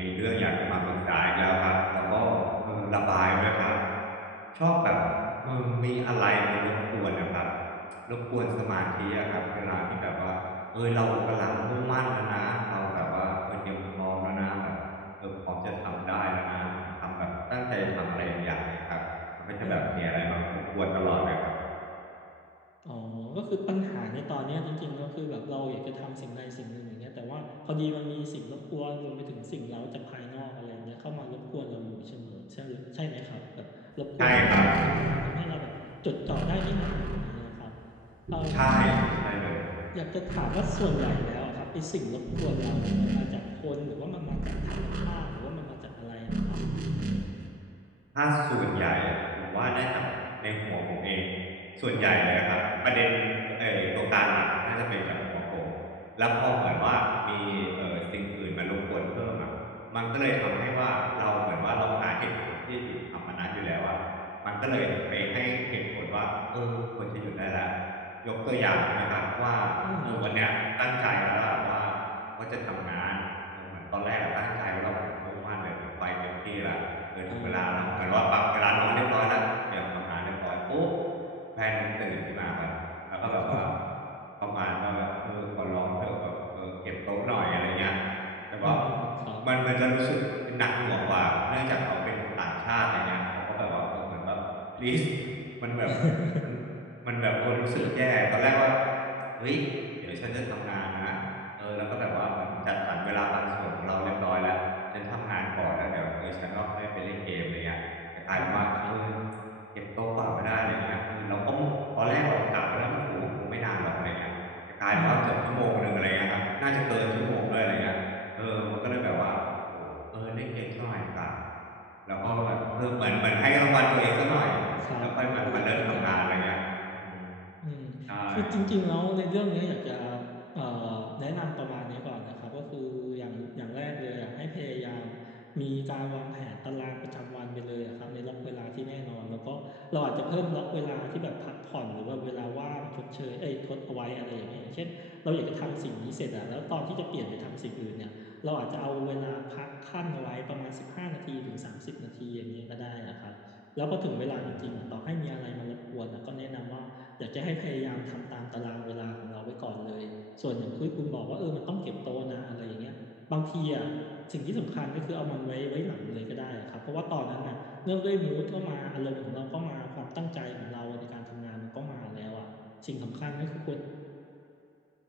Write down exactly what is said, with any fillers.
มีเรื่องอยากจะมาปรึกษาอีกแล้วครับแล้วก็เออระบายด้วยครับชอบแบบเออมีอะไรมารบกวนนะครับรบกวนสมาธิอะครับเวลาที่แบบว่าเออเรากำลังมุ่งมั่นแล้วนะเราแบบว่าเออเตรียมพร้อมแล้วนะแบบเออพร้อมจะทำได้แล้วนะทำแบบตั้งใจทำอะไรอย่างเงี้ยครับมันก็จะแบบมีอะไรมารบกวนตลอดเลยครับ อ๋อก็คือปัญหาในตอนเนี้ยจริงๆก็คือแบบเราอยากจะทำสิ่งใดสิ่งหนึ่งอย่างเงี้ยแต่ว่าพอดีมันมีสิ่งรบกวนรวมไปถึงสิ่งเร้าจากภายนอกอะไรอย่างเงี้ยเข้ามารบกวนเราอยู่เสมอใช่หรือใช่ไหมครับแบบรบกวนในใช่ครับ การทำงานทำให้เราแบบจดจ่อได้ไม่นานอย่างงี้อะครับเอ่อใช่ใช่เลย อยากจะถามว่าส่วนใหญ่แล้วอะครับไอ้สิ่งรบกวนเราเนี่ยมันมาจากคนหรือว่ามันมาจากธรรมชาติหรือว่ามันมาจากอะไรเหรอครับถ้าส่วนใหญ่อะผมว่าน่าจะในหัวผมเองส่วนใหญ่เลยอะครับประเด็นเอ่อตัวการหลักน่าจะเป็นจากหัวผมแล้วพอเหมือนว่ามีเอ่อสิ่งอื่นมารบกวนเพิ่มอะมันก็เลยทำให้ว่าเราเหมือนว่าเราหาเหตุผลที่จะหยุดทำอันนั้นอยู่แล้วอะมันก็เลยไปให้เหตุผลว่าเออควรจะหยุดได้แล้วยกตัวอย่างนะครับว่าอืมเออวันเนี้ยตั้งใจแล้วล่ะว่าว่าจะทำงานเออเหมือนตอนแรกอะตั้งใจไว้แล้วแบบมุ่งมั่นเลยแบบไปเต็มที่แล้ว เออถึงเวลาแล้วเหมือนว่าปรับเวลานอนเรียบร้อยแล้วเตรียมทำงานเรียบร้อยปุ๊บแฟนผมตื่นขึ้นมาครับแล้วก็แบบว่าประมาณว่าแบบเออขอร้องเถอะแบบเออเก็บโต๊ะหน่อยอะไรเงี้ยแต่ว่าอืมครับมันมันจะรู้สึกหนักหน่วงกว่าเนื่องจากเขาเป็นต่างชาติอะไรเงี้ยเขาก็แบบว่าเออเหมือนแบบ please มันแบบมันมันแบบเออรู้สึกแย่ตอนแรกว่าเฮ้ยเดี๋ยวฉันจะทำงานนะเออแล้วก็แบบว่าเหมือนจัดสรรเวลาบางส่วนของเราเรียบร้อยแล้ว ฉันทำงานก่อนแล้วเดี๋ยวเออฉันก็ค่อยไปเล่นเกมอะไรเงี้ยแต่กลายอืมเป็นว่าเออครับเก็บโต๊ะก่อนไม่ได้อะไรเงี้ยเออเราก็ตอนแรกเรากะไว้แล้วมันโอ้โฮคงไม่นานหรอกอะไรเงี้ยแต่กลายเป็นว่าเกือบอืมชั่วโมงหนึ่งอะไรเงี้ยครับน่าจะเกินชั่วโมงด้วยอะไรเงี้ยเออมันก็เลยแบบว่าโอ้โฮเออเล่นเกมสักหน่อยดีกว่าแล้วก็อ๋แบบเออเหอมือนเหมือนให้รางวัลตัวเองสักหน่อยครับแล้วค่อยมามาเริ่มทำงานอะไรเงี้ยอืมอืมใช่คือจริงๆแล้วในเรื่องเนี้ยอยากจะเอ่อแนะนำประมาณนี้ก่อนนะครับก็คืออย่างอย่างแรกเลยอะให้พยายามมีการวางแผนตารางประจำวันไปเลยอะครับในล็อกเวลาที่แน่นอนแล้วก็เราอาจจะเพิ่มล็อกเวลาที่แบบพักผ่อนหรือว่าเวลาว่างชดเชยเอ๊ยทดเอาไว้อะไรอย่างเงี้ยอย่างเช่นเราอยากจะทำสิ่งนี้เสร็จอะแล้วตอนที่จะเปลี่ยนไปทำสิ่งอื่นเนี่ยเราอาจจะเอาเวลาพักคั่นเอาไว้ประมาณสิบห้านาทีถึงสามสิบนาทีอย่างงี้ก็ได้อะครับ แล้วพอถึงเวลาจริงๆอะต่อให้มีอะไรมารบกวนอะก็แนะนำว่าอยากจะให้พยายามทำตามตารางเวลาของเราไว้ก่อนเลยส่วนอย่างที่คุณบอกว่าเออมันต้องเก็บโต๊ะนะอะไรอย่างเงี้ยบางทีอะสิ่งที่สำคัญก็คือเอามันไว้ไว้หลังเลยก็ได้อะครับเพราะว่าตอนนั้นน่ะเนื่องด้วยมูดก็มาอารมณ์ของเราก็มาความตั้งใจของเราในการทำงานมันก็มาแล้วอะสิ่งสำคัญก็คือควร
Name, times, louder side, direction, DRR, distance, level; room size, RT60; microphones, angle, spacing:
voice 1, 0.0-3.8 4.5-5.0 5.4-7.5 8.1-10.4 10.7-14.7 15.2-19.0 19.5-21.5 34.2-34.6 38.5-39.7 48.1-50.0 50.4-51.3 51.8-55.7 56.2-59.5 59.9-64.0 64.4-67.7 68.2-69.7 70.0-71.9 72.4-73.2 73.5-76.8 77.1-79.4 79.7-80.9 81.6-82.7 83.1-83.7 84.4-88.0 88.5-88.8 89.4-94.4 94.8-95.3 95.6-95.9 97.0-98.8 99.4-99.6 100.0-101.2 101.6-104.6 104.9-107.8 108.3-109.2 109.7-114.3 114.8-117.9 118.4-119.4 119.7-121.3 122.1-124.6 125.0-126.6 126.9-127.3 128.1-128.5 154.5-154.6, right 1 dB, 75° right, -2 dB, 1.1 m, -28 dB
voice 2, 4.9-5.3 19.6-20.3 22.8-35.7 36.0-37.7 38.3-38.7 39.9-46.6 52.0-53.3 69.8-70.5 77.3-78.2 83.2-83.8 88.6-89.5 95.8-96.5 97.8-97.9 108.3-109.0 114.9-115.6 122.2-123.3 124.8-125.1 125.4-126.2 127.6-130.2 130.5-153.3 153.8-160.1 160.4-162.9 163.3-163.9 164.3-172.5 172.8-173.8, left 1 dB, 35° left, 3 dB, 0.5 m, -35 dB
sound 1, 34.2-37.8 38.1-39.8 40.1-45.7 46.2-47.5, right 1 dB, 50° right, 0.4 m, -31 dB
12.5 x 4.4 x 3.3 m, 2.7 s
head